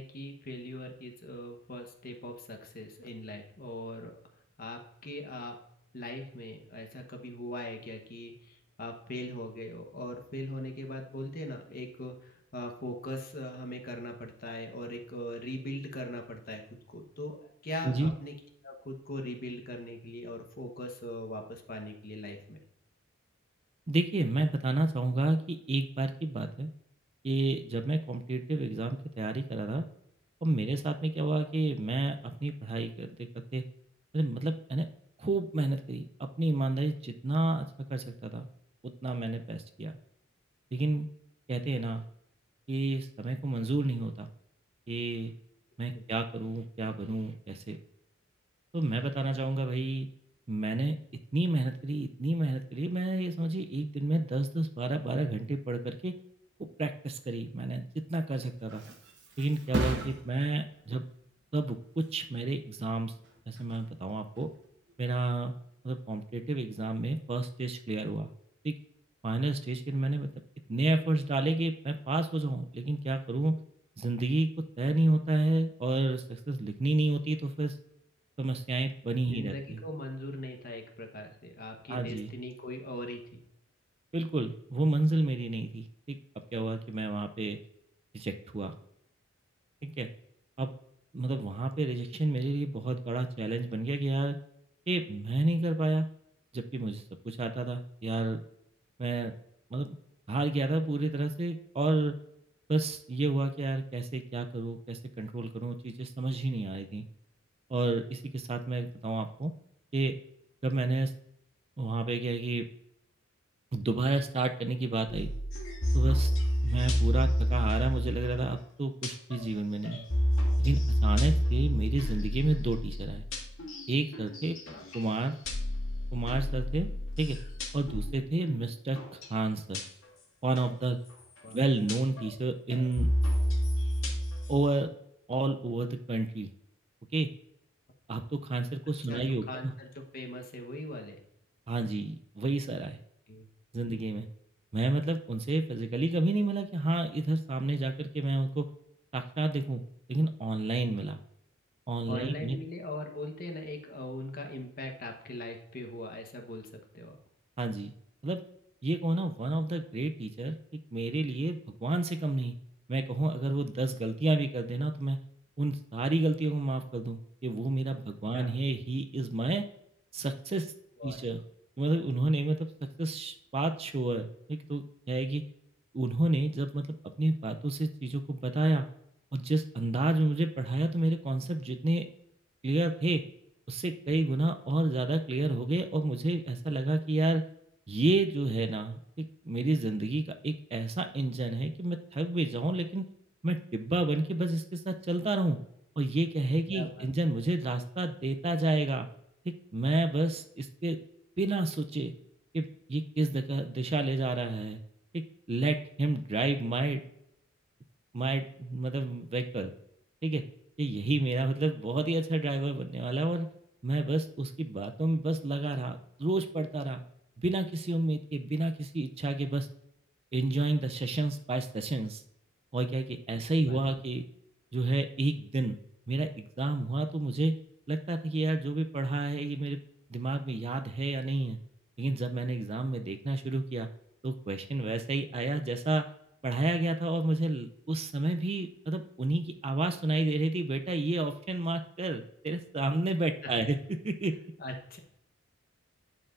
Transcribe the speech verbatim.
कि failure is first step of success in life. और आपके आप लाइफ में ऐसा कभी हुआ है क्या कि आप फेल हो गए हो, और फेल होने के बाद बोलते हैं ना एक फोकस हमें करना पड़ता है और एक रीबिल्ड करना पड़ता है खुद को। तो क्या जी। आपने किया खुद को रीबिल्ड करने के लिए और फोकस वापस पाने के लिए लाइफ में? देखिए, मैं बताना चाहूँगा कि एक बार की बात है कि जब मैं कॉम्पिटिटिव एग्ज़ाम की तैयारी कर रहा था, तो मेरे साथ में क्या हुआ कि मैं अपनी पढ़ाई करते-करते मैंने मतलब मैंने खूब मेहनत करी। अपनी ईमानदारी जितना अच्छा कर सकता था, उतना मैंने बेस्ट किया। लेकिन कहते हैं ना कि समय को मंज़ूर नहीं होता कि मैं क्या करूँ, क्या बनूँ, कैसे? तो मैं बताना चाहूँगा भई, मैंने इतनी मेहनत करी, इतनी मेहनत करी, मैं ये समझिए एक दिन में दस दस, बारह बारह घंटे पढ़ कर के वो प्रैक्टिस करी मैंने जितना कर सकता था। लेकिन क्या हुआ कि मैं जब सब कुछ मेरे एग्ज़ाम्स, जैसे मैं बताऊँ आपको, मेरा मतलब कॉम्पिटिटिव एग्ज़ाम में फर्स्ट स्टेज क्लियर हुआ, ठीक? फाइनल स्टेज के मैंने मतलब इतने एफ़र्ट्स डाले कि मैं पास हो जाऊँ, लेकिन क्या करूँ, ज़िंदगी को तय नहीं होता है और सक्सेस लिखनी नहीं होती, तो फिर समस्याएँ बनी ही रहती ज़िंदगी हैं। को मंज़ूर नहीं था एक प्रकार से, आपकी हाँ जी, डेस्टिनी कोई और ही थी। बिल्कुल, वो मंज़िल मेरी नहीं थी, ठीक? अब क्या हुआ कि मैं वहाँ पे रिजेक्ट हुआ, ठीक है? अब मतलब वहाँ पे रिजेक्शन मेरे लिए बहुत बड़ा चैलेंज बन गया कि यार, ये मैं नहीं कर पाया, जबकि मुझे सब कुछ आता था। यार, मैं मतलब हार गया था पूरी तरह से, और बस ये हुआ कि यार कैसे क्या करूँ, कैसे कंट्रोल करूँ, चीज़ें समझ ही नहीं आ रही थी। और इसी के साथ मैं बताऊँ आपको कि जब मैंने वहाँ पे क्या है कि दोबारा स्टार्ट करने की बात आई, तो बस मैं पूरा थका-हारा, मुझे लग रहा था अब तो कुछ भी जीवन में नहीं। लेकिन अचानक से मेरी ज़िंदगी में दो टीचर आए। एक सर थे कुमार कुमार सर थे, ठीक है? और दूसरे थे mister Khan sir, one of the well known teacher in over all over the country, okay? आप तो खान सर को सुना अच्छा, ही जो होगा खान ना? सर जो फ़ेमस है वही वाले? हाँ जी, वही सर आए हुँ। ज़िंदगी में। मैं मतलब उनसे फिज़िकली कभी नहीं मिला कि हाँ, इधर सामने जाकर के मैं उनको साक्षात देखूँ, लेकिन ऑनलाइन मिला। ऑनलाइन ऑनलाइन में मिले और बोलते हैं ना एक अ, उनका इम्पैक्ट आपकी लाइफ़ पे हुआ, ऐसा बोल सकते हो आप। हाँ जी, मतलब ये कहो ना, one of the great teacher, एक मेरे लिए भगवान से कम नहीं। मैं कहूँ अगर वो दस गलतियाँ भी कर दें ना, तो मैं उन सारी गलतियों को माफ़ कर दूँ कि वो मेरा भगवान अच्छा, है, he is my success God. Teacher. मतलब उन्होंने मतलब सक्सेस पाथ शोवर, एक तो क्या है कि उन्होंने जब मतलब अपनी बातों से चीज़ों को बताया और जिस अंदाज़ में मुझे पढ़ाया, तो मेरे कॉन्सेप्ट जितने क्लियर थे, उससे कई गुना और ज़्यादा क्लियर हो गए, और मुझे ऐसा लगा कि यार, ये जो है ना, एक मेरी ज़िंदगी का एक ऐसा इंजन है कि मैं थक भी जाऊँ, लेकिन मैं डिब्बा बन के बस इसके साथ चलता रहूँ, और ये क्या है कि क्या बात इंजन मुझे रास्ता देता जाएगा। ठीक, मैं बस इसके बिना सोचे कि ये किस दका दिशा ले जा रहा है, ठीक, let him drive my my मतलब व्हीकल, ठीक है? कि यही मेरा मतलब बहुत ही अच्छा ड्राइवर बनने वाला है, और मैं बस उसकी बातों में बस लगा रहा, रोज़ पढ़ता रहा, बिना किसी उम्मीद के, बिना किसी इच्छा के, बस enjoying the sessions bye sessions. और क्या है कि ऐसा ही हुआ कि जो है एक दिन मेरा एग्ज़ाम हुआ, तो मुझे लगता था कि यार जो भी पढ़ा है ये मेरे दिमाग में याद है या नहीं है। लेकिन जब मैंने एग्ज़ाम में देखना शुरू किया, तो क्वेश्चन वैसा ही आया जैसा पढ़ाया गया था, और मुझे ल उस समय भी मतलब उन्हीं की आवाज़ सुनाई दे रही थी, "बेटा ये ऑप्शन मार्क कर, तेरे सामने बैठा है।" अच्छा।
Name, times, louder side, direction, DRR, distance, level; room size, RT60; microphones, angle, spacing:
voice 1, 0.0-4.2 4.6-5.6 5.9-16.6 16.9-17.4 17.6-18.3 18.6-22.6 79.3-83.4 124.7-124.8 131.4-131.6 139.1-141.2 143.3-143.5 143.9-144.0 152.1-157.2 168.3-168.6 171.0-171.2 196.7-197.1 223.7-223.8 243.4-243.5 244.6-245.0, left 1 dB, 45° left, 4 dB, 1.1 m, -40 dB
voice 2, 23.9-26.7 27.2-29.8 30.4-33.6 34.1-34.9 35.2-38.5 39.0-40.0 40.7-41.1 41.5-42.0 42.7-44.3 44.9-45.3 45.8-47.8 48.7-50.1 50.5-51.0 51.3-56.1 56.6-58.8 59.4-61.0 61.5-63.1 63.5-64.5 65.0-65.5 65.8-68.3 68.6-68.7 69.2-70.3 70.7-73.5 74.0-74.5 74.8-77.8 78.4-79.8 81.9-82.3 84.1-86.2 86.5-87.6 88.1-88.7 89.8-90.1 90.6-90.7 91.1-94.4 94.9-96.1 96.5-98.4 99.0-99.3 99.7-99.9 100.3-102.1 102.7-107.1 107.7-109.5 109.9-110.1 110.6-111.1 111.8-112.6 113.7-115.3 115.9-116.3 116.6-120.0 120.6-123.2 123.9-124.6 124.9-125.3 126.1-126.9 127.2-127.4 127.7-129.0 129.3-129.8 130.4-131.0 131.5-133.1 134.5-134.9 135.3-136.5 137.1-137.3 138.1-139.7 141.7-143.0 143.7-144.3 144.7-148.7 149.1-149.8 150.1-151.2 151.9-152.6 157.6-157.9 158.2-158.4 158.8-160.6 160.9-162.5 162.9-165.2 165.6-169.6 170.1-170.7 171.0-171.4 171.8-172.6 173.0-175.4 175.9-178.9 179.3-182.1 182.6-183.2 183.7-187.4 187.9-193.0 193.4-195.6 196.0-199.1 199.7-201.0 201.4-202.1 202.5-204.8 205.1-205.2 205.5-207.0 208.1-209.7 210.2-210.4 210.8-213.5 213.8-217.0 217.4-219.7 220.3-222.2 222.7-224.2 224.7-225.8 226.1-227.5 227.9-229.8 230.1-231.6 232.0-233.9 234.2-236.1 236.4-243.8 244.0-244.3, right 2 dB, 30° right, 8 dB, 0.4 m, -30 dB
Thump thud, 58.3-65.6 66.0-66.4, right 1 dB, 55° right, 1.2 m, -40 dB
sound 1, 115.1-118.6 119.0-119.5 119.8-125.1 125.5-128.1 128.4-128.7 128.9-129.3 129.7-130.0 130.6-130.7 131.1-131.2 131.4-131.6 131.9-132.4 132.7-134.6, equal, 75° left, 1.9 m, -30 dB
11.0 x 4.4 x 2.5 m, 0.75 s
head